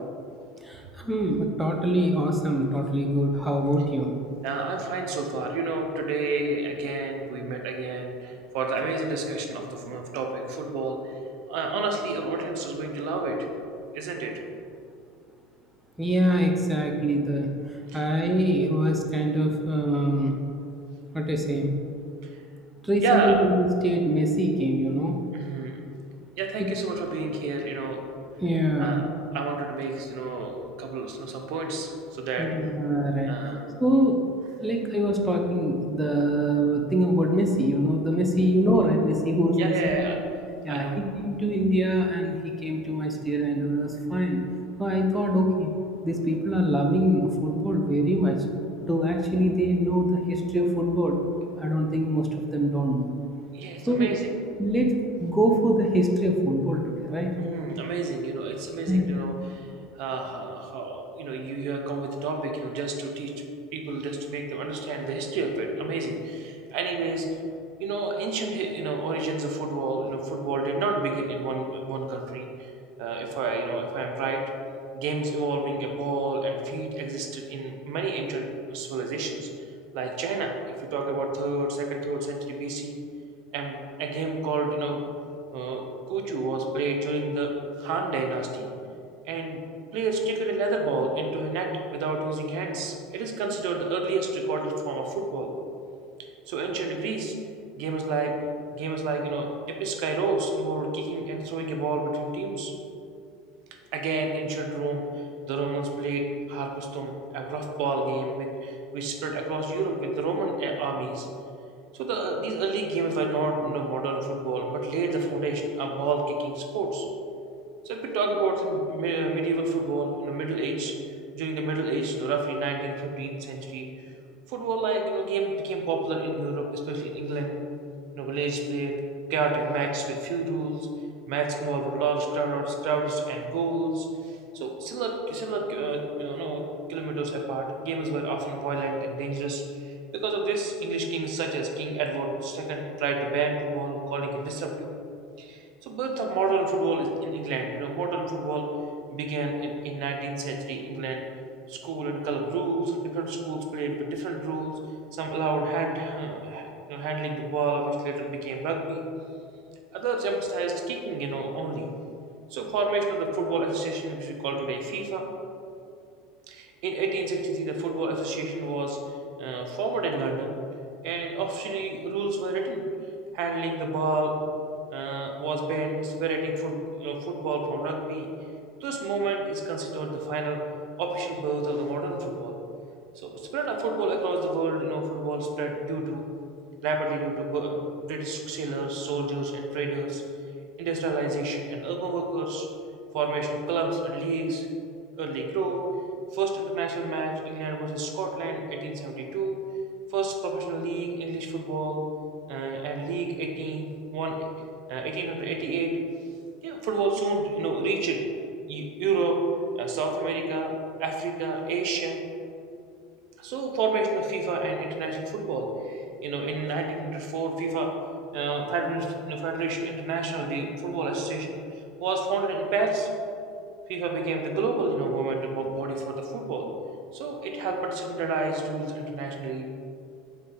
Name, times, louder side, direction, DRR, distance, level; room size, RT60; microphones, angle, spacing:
voice 1, 0.6-4.1 16.0-17.5 17.9-20.3 21.1-21.7 22.8-25.2 28.4-29.0 32.4-33.3 33.8-34.2 34.6-39.9 40.6-44.4 44.8-45.7 46.0-48.4 48.8-51.2 51.6-53.1 53.8-54.1 54.6-57.3 58.9-59.0, equal, 5° right, 1 dB, 0.6 m, -24 dB
voice 2, 4.4-11.1 11.5-13.5 13.9-14.3 17.9-18.1 23.0-23.4 25.3-25.8 26.4-28.0 28.8-32.7 33.3-33.6 38.4-38.5 39.6-40.2 40.7-41.0 53.5-54.3 57.4-59.7 60.0-63.3 63.7-67.4 67.8-72.7 73.0-74.4 74.9-79.5 79.9-82.9 83.5-85.0 85.5-87.5 87.8-88.7 89.2-89.6 89.9-95.5 96.5-97.3 97.8-98.3 98.7-102.7 103.9-111.3 111.9-117.1 117.8-120.9 121.3-123.9 124.5-127.6 128.2-129.0 129.3-130.9 131.3-136.6 136.9-144.9 145.4-148.7 149.1-151.3 151.7-154.7 155.1-159.0 159.9-161.9 162.5-165.2 166.5-169.0 169.4-170.5 171.0-172.8 173.3-174.3 174.9-178.3 178.8-180.6 181.0-182.6 183.2-186.2 186.8-190.2 190.8-192.7 193.1-194.7 195.2-195.8 196.3-199.6 200.1-202.0 202.5-204.5 204.9-205.9 206.6-208.3 208.7-209.4 209.7-210.7 211.0-212.2 213.4-217.9 218.3-221.5 222.0-223.1 223.9-226.7 227.1-229.6, right 3 dB, 65° right, 3 dB, 0.8 m, -29 dB
6.4 x 4.5 x 4.0 m, 2.5 s
supercardioid pair, 140°, 0 cm